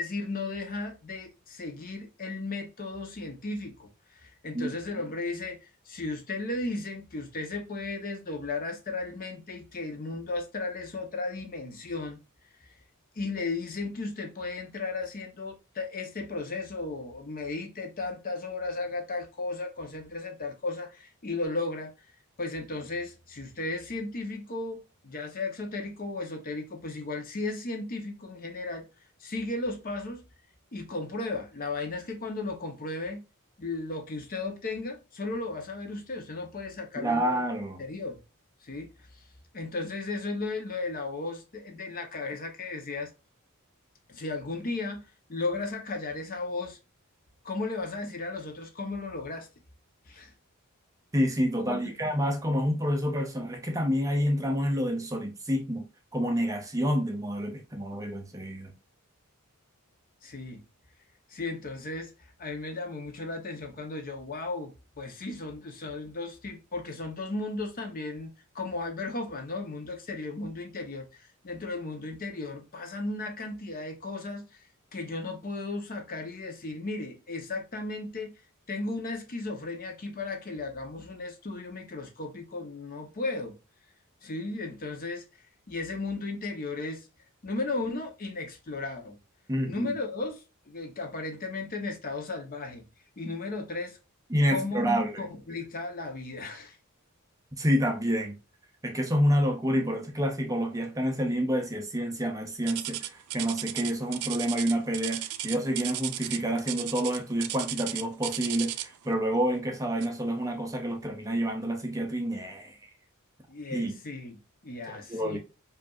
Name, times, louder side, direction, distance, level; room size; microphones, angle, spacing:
voice 1, 0.0-12.2 13.2-21.9 22.4-28.8 29.2-30.2 30.7-33.2 33.6-37.4 37.8-38.2 38.6-38.9 39.5-43.1 44.1-46.8 47.4-49.5 50.1-50.3 51.7-51.8 60.2-60.6 61.3-62.1 62.4-74.4 74.9-78.4 78.7-83.6 84.2-85.2 85.7-87.0 87.4-89.2 89.7-92.8 93.2-94.0 94.5-96.8 113.5-115.4, left 3 dB, 40° left, 0.8 m, -35 dB
voice 2, 37.0-37.8 51.1-55.9 56.1-58.7 89.5-89.9 94.3-95.2 97.6-98.4 98.8-112.7 113.7-113.9 115.1-115.4, equal, 15° right, 0.5 m, -28 dB
sound 1, 102.7-109.0 110.0-110.3 110.8-110.9 111.6-111.7, right 14 dB, 90° right, 0.4 m, -35 dB
5.1 x 2.6 x 2.3 m
head